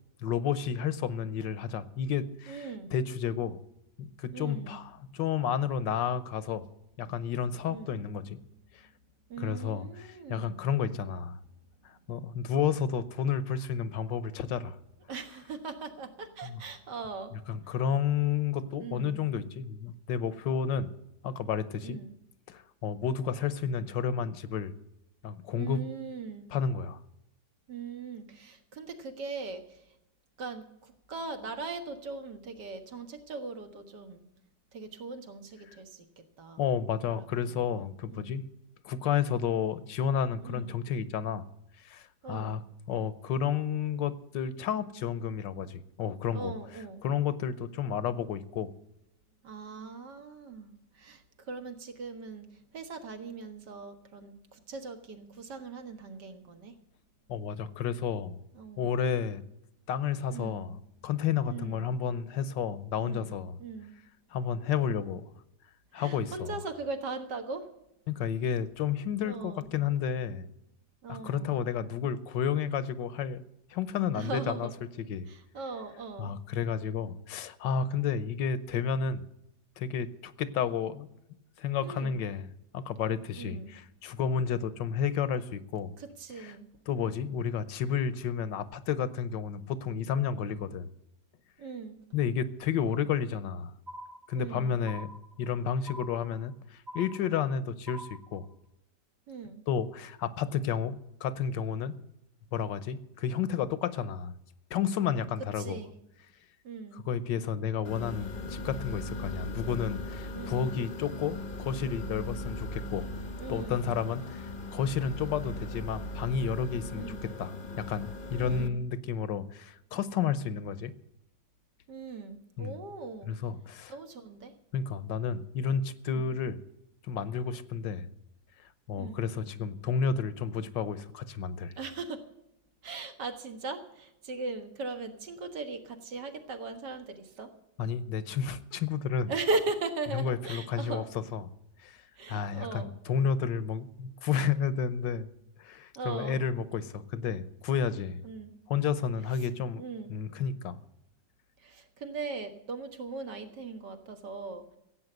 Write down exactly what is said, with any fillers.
로봇이 할 수 없는 일을 하자. 이게 음, 대주제고, 그 좀, 음, 좀 안으로 나아가서 약간 이런 사업도 있는 음, 거지. 그래서 약간 음. 그런 거 있잖아. 어, 누워서도 돈을 벌 수 있는 방법을 찾아라. 어, 어, 약간 그런 것도 어느 음, 정도 있지. 내 목표는 아까 말했듯이 음, 어, 모두가 살 수 있는 저렴한 집을 그냥 음, 공급하는 거야. 음. 근데 그게, 그러니까 국가, 나라에도 좀 되게 정책적으로도 좀 되게 좋은 정책이 될 수 있겠다. 어, 맞아. 그런, 그래서 어, 그 뭐지? 국가에서도 지원하는 그런 음, 정책이 있잖아. 어, 아, 어, 그런 것들 창업 지원금이라고 하지. 어, 어, 그런 거. 어. 그런 것들도 좀 알아보고 있고. 아, 그러면 지금은 회사 다니면서 그런 구체적인 구상을 하는 단계인 거네? 어, 맞아. 그래서 어, 올해 땅을 음, 사서 컨테이너 같은 걸 음, 한번 해서 나 음, 혼자서 음. 한번 해보려고 하고 있어. 혼자서 그걸 다 한다고? 그러니까 이게 좀 힘들 것 어, 같긴 한데, 아, 어, 그렇다고 내가 누굴 고용해가지고 할 형편은 안 되잖아, 솔직히. 어, 아, 어, 그래가지고, 아, 근데 이게 되면은 되게 좋겠다고 생각하는 음, 게, 아까 말했듯이 음. 주거 문제도 좀 해결할 수 있고, 그치. 또 뭐지? 우리가 집을 지으면 아파트 같은 경우는 보통 이, 삼 년 걸리거든. 음, 근데 이게 되게 오래 걸리잖아. 근데 음, 반면에 이런 방식으로 하면은 일주일 안에도 지을 수 있고, 음, 또 아파트 경우 같은 경우는 뭐라고 하지? 그 형태가 똑같잖아. 평수만 약간 다르고. 그치. 음, 그거에 비해서 내가 원하는 집 같은 거 있을 거 아니야. 누구는 음, 부엌이 좁고 거실이 넓었으면 좋겠고, 또 어떤 음, 사람은 거실은 좁아도 되지만 방이 여러 개 있으면 음, 좋겠다. 약간 이런 음, 느낌으로 커스텀할 수 있는 거지. 음. 음. 오, 그래서 너무 좋은데? 그러니까 나는 이런 음, 집들을 좀 만들고 싶은데, 어, 음. 그래서 지금 동료들을 좀 모집하고 있어. 같이 만들. 아, 진짜? 지금 그러면 친구들이 같이 하겠다고 한 사람들 있어? 아니, 내 친구, 친구들은 이런 거에 별로 관심 없어서, 아, 약간 어, 동료들을 뭐 구해야 되는데, 좀 어, 애를 먹고 있어. 근데 구해야지. 음, 혼자서는 하기 좀, 음. 음, 크니까. 근데 너무 좋은 아이템인 것 같아서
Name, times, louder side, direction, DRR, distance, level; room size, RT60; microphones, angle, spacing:
voice 1, 0.2-3.6 4.0-6.7 7.0-8.4 9.4-11.4 11.8-14.8 16.4-16.6 17.5-20.9 21.2-22.0 22.5-24.7 25.2-25.8 26.5-27.0 36.6-38.4 38.8-41.4 41.8-42.6 42.9-46.5 47.0-48.7 57.3-58.4 58.8-59.4 59.9-60.8 61.0-63.6 64.3-65.3 65.9-66.6 68.1-70.5 71.1-73.4 73.7-74.7 75.1-75.3 76.2-79.3 79.8-81.1 81.6-85.9 86.4-86.6 86.9-90.9 92.1-93.7 94.3-95.1 95.4-98.5 99.7-102.0 102.5-104.3 104.7-105.8 106.9-113.1 113.5-120.9 122.6-122.7 123.3-123.9 124.7-126.6 127.1-128.1 128.9-131.7 137.8-139.3 140.1-141.4 141.8-142.0 142.3-145.3 145.6-148.2 148.7-149.8 150.1-150.8, left 7 dB, 75° left, 15 dB, 1.5 m, -31 dB
voice 2, 2.5-2.9 4.3-4.8 7.6-8.0 9.3-10.6 15.1-17.3 18.8-19.2 21.8-22.1 25.5-26.5 27.7-29.8 30.4-34.3 34.7-36.1 36.4-36.6 37.1-37.3 37.6-37.8 38.1-38.4 40.4-40.7 42.2-42.6 46.3-47.0 49.4-56.8 58.5-59.0 60.3-60.7 61.4-61.9 63.0-63.3 63.6-63.9 66.0-67.7 69.2-69.7 71.0-71.5 74.1-74.7 75.3-76.3 81.8-82.2 83.4-83.7 86.0-86.7 91.6-92.0 94.3-94.9 99.3-99.6 105.6-105.9 106.6-107.0 110.3-110.8 113.4-113.9 116.9-117.2 118.4-118.8 121.9-123.3 123.9-124.5 126.1-126.3 129.0-129.3 131.6-132.2 132.8-137.5 139.3-141.0 142.2-142.9 146.0-146.4 148.2-148.5 149.7-150.1 151.6-154.8, right 3 dB, 65° right, 7 dB, 2.1 m, -39 dB
sound 1, 93.9-94.5 94.9-95.5 95.9-96.5 96.9-97.5 97.9-98.5, right 1 dB, 25° right, 1.3 m, -45 dB
sound 2, 107.8-118.7, left 1 dB, 40° left, 0.8 m, -39 dB
16.0 x 8.6 x 7.8 m, 0.85 s
omnidirectional pair, 2.0 m